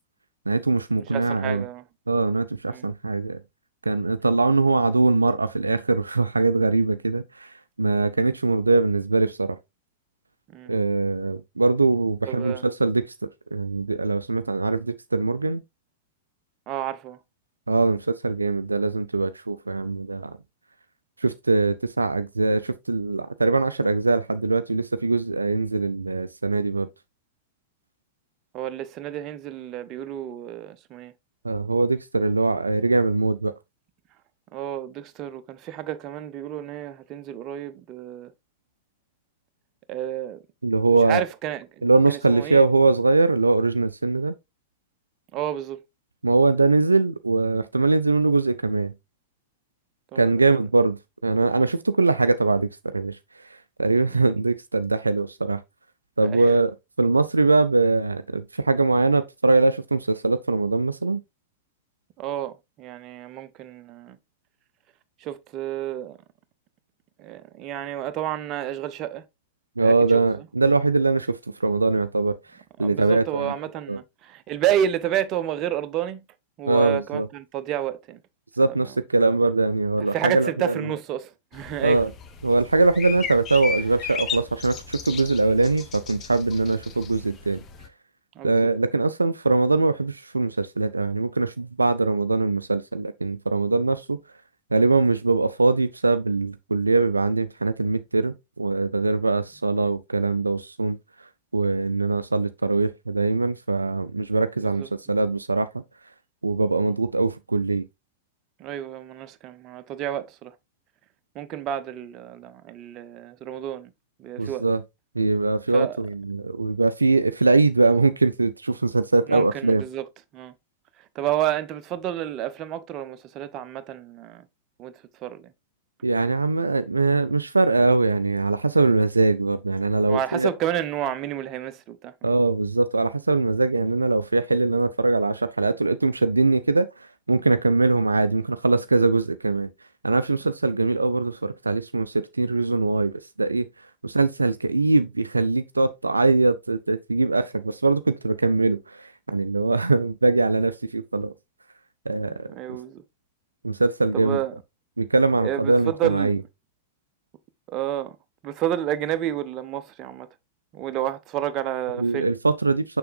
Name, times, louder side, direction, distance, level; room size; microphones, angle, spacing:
voice 1, 0.5-1.6 2.1-3.4 3.9-9.6 10.7-13.0 13.5-15.6 17.7-20.4 21.2-26.9 31.4-33.5 40.6-41.2 41.8-44.3 46.2-48.9 50.2-53.2 53.5-55.6 56.2-61.2 69.8-72.4 72.8-73.5 73.9-74.0 76.7-77.3 78.6-80.7 81.8-82.1 82.4-87.6 88.4-94.2 94.7-101.3 101.5-105.7 106.4-107.9 114.4-114.8 115.2-119.8 126.0-130.5 132.2-139.7 140.0-143.7 144.0-151.3 152.1-152.5 153.6-154.4 155.0-156.4 162.0-163.0, right 3 dB, 80° right, 0.4 m, -22 dB
voice 2, 1.1-1.8 2.7-2.9 10.5-10.8 12.3-12.6 16.7-17.2 28.5-31.1 34.5-38.3 39.9-40.4 41.0-42.6 45.3-45.8 50.1-50.2 54.1-54.3 56.2-56.5 62.2-64.2 65.2-66.2 67.2-69.2 69.8-70.2 72.8-76.2 76.6-78.2 78.6-78.9 80.1-82.0 88.3-88.7 104.6-104.9 108.6-110.6 111.3-113.9 114.2-114.7 115.7-116.0 119.3-120.1 120.3-120.5 121.0-124.5 124.8-125.5 130.1-132.4 152.5-153.0 154.1-154.6 155.4-156.4 157.7-158.2 158.4-160.3 160.7-162.3, right 11 dB, 35° right, 0.7 m, -30 dB
sound 1, 81.5-87.9, left 6 dB, 30° left, 1.0 m, -36 dB
6.7 x 6.2 x 2.3 m
figure-of-eight pair, 90°, 0 cm